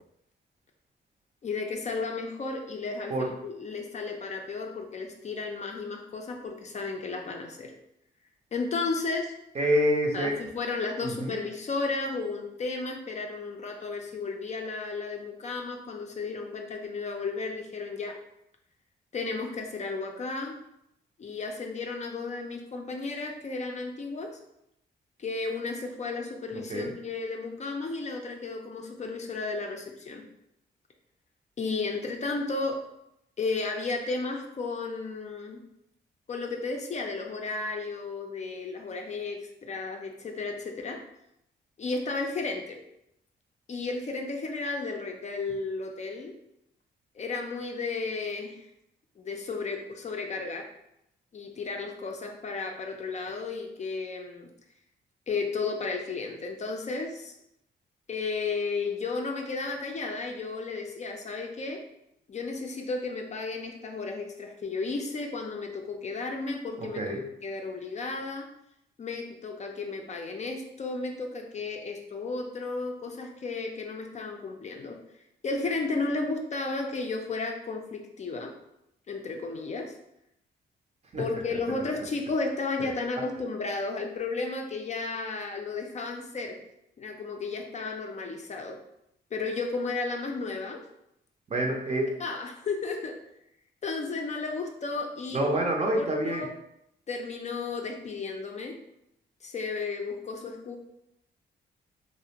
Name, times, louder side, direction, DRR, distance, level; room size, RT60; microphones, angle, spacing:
voice 1, 1.4-7.7 8.5-9.3 10.1-18.2 19.1-20.5 21.2-24.4 25.2-30.2 31.6-32.8 33.4-35.6 36.3-41.0 41.8-42.8 43.7-46.3 47.2-48.7 49.2-50.7 51.3-54.5 55.3-57.3 58.1-61.8 62.3-68.5 69.0-75.0 75.4-78.5 79.1-79.9 81.2-86.6 87.0-88.8 89.3-90.8 92.2-93.2 93.8-95.4 96.0-96.5 97.1-98.8 99.4-100.8, left 3 dB, 40° left, 2 dB, 0.4 m, -33 dB
voice 2, 9.6-10.3 11.0-11.4 26.5-26.9 66.8-67.2 81.1-81.2 91.5-92.1 95.3-96.5, right 1 dB, 35° right, 1 dB, 0.5 m, -27 dB
2.4 x 2.0 x 2.8 m, 0.80 s
cardioid pair, 90°, 19 cm